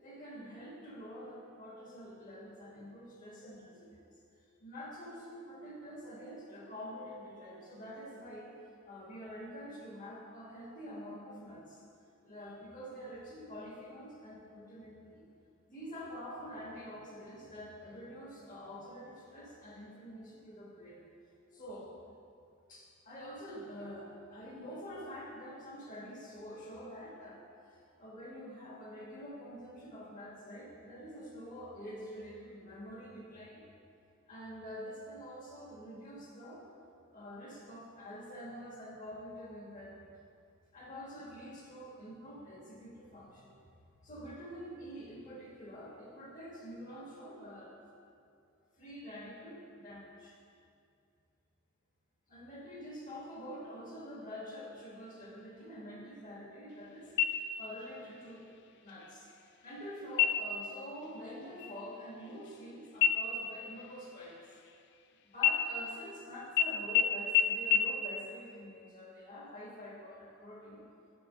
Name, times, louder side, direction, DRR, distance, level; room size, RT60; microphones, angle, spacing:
voice 1, 0.0-4.1 4.6-8.5 8.8-11.8 12.2-15.2 15.7-21.1 21.5-21.9 22.7-33.6 34.3-36.7 37.1-40.1 40.7-43.6 44.0-47.8 48.8-50.4 52.3-57.1 57.6-58.5 58.8-59.3 59.6-64.4 65.3-70.8, equal, 40° left, -3 dB, 1.6 m, -47 dB
sound 1, 57.2-57.8 58.2-58.3 58.9-59.4 60.1-60.6 61.0-61.3 61.6-62.7 63.0-65.0 65.4-66.2 66.6-66.7 66.9-67.0 67.3-67.4 67.7-67.8, left 9 dB, 55° left, 0.4 m, -30 dB
6.9 x 4.2 x 6.6 m, 2.5 s
head